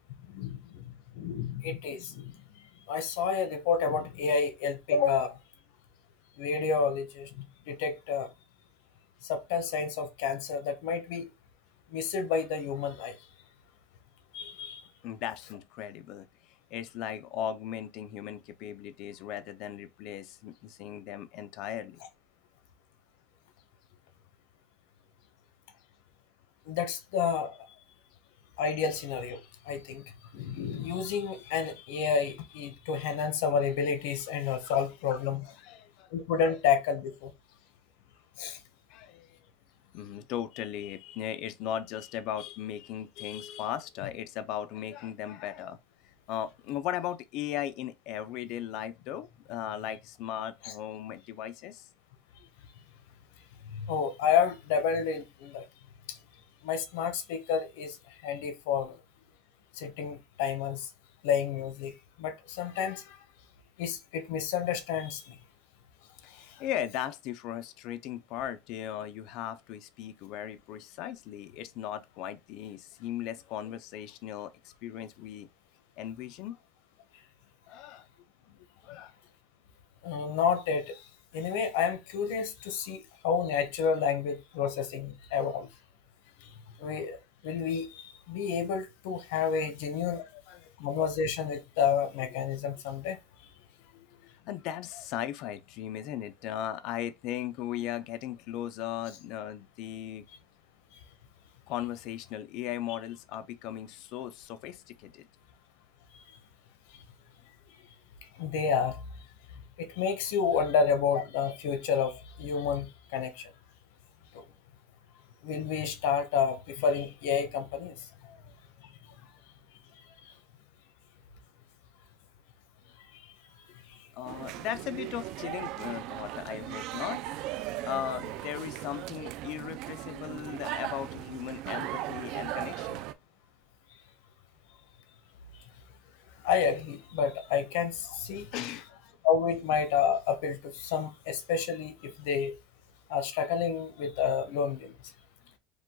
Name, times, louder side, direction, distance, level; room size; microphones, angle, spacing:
voice 1, 0.3-0.9 1.1-2.3 2.9-5.4 6.4-8.3 9.2-11.3 11.9-13.2 14.3-14.8 26.7-27.6 28.6-29.4 29.7-30.0 30.3-35.5 36.1-37.3 38.4-38.6 50.6-50.7 53.7-55.6 56.1-56.2 56.6-58.0 58.2-58.9 59.8-60.9 61.2-61.9 62.2-63.2 63.8-65.4 80.0-81.0 81.3-85.7 86.8-87.2 87.4-90.2 90.8-93.2 108.4-109.0 109.8-113.5 114.3-114.4 115.4-118.1 123.1-123.2 136.4-138.5 139.2-142.5 143.1-144.9, left 6 dB, 90° left, 1.0 m, -30 dB
voice 2, 15.0-22.0 34.6-34.7 35.6-36.1 38.9-39.4 39.9-45.8 46.0-51.9 66.2-74.5 74.8-75.5 76.0-76.6 77.7-78.1 78.8-79.1 89.5-89.7 90.1-90.7 93.8-100.3 101.7-105.3 107.8-107.9 118.2-118.5 119.2-119.3 124.1-127.2 127.8-133.0 138.3-139.1, left 11 dB, 60° left, 0.5 m, -37 dB
sound 1, 124.3-133.1, right 14 dB, 60° right, 0.4 m, -38 dB
4.9 x 2.3 x 3.7 m
cardioid pair, 155°, 0 cm